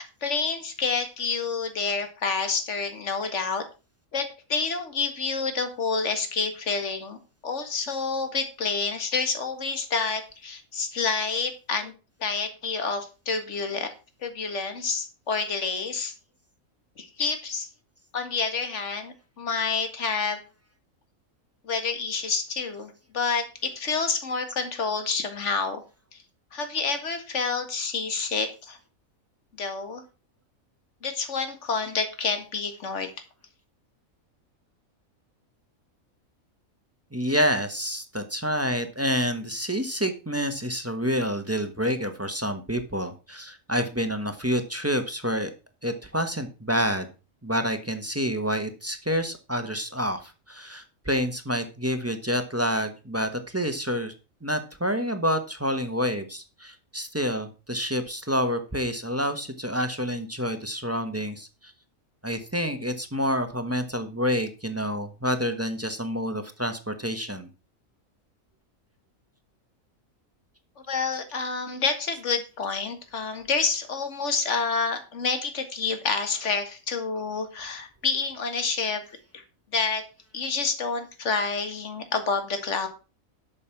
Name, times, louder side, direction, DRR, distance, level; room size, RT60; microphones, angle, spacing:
voice 1, 0.0-3.6 4.1-7.2 7.4-11.9 12.2-13.9 14.2-16.1 17.0-17.7 18.1-20.4 21.6-25.8 26.5-28.8 29.6-30.0 31.0-33.1 70.9-79.0 79.3-79.4 79.7-80.0 80.3-82.9, left 4 dB, 55° left, 7 dB, 2.1 m, -28 dB
voice 2, 37.1-45.5 45.8-47.1 47.4-54.1 54.4-61.7 62.2-67.5, equal, 10° right, 8 dB, 1.3 m, -28 dB
11.0 x 6.9 x 5.9 m, 0.31 s
omnidirectional pair, 1.4 m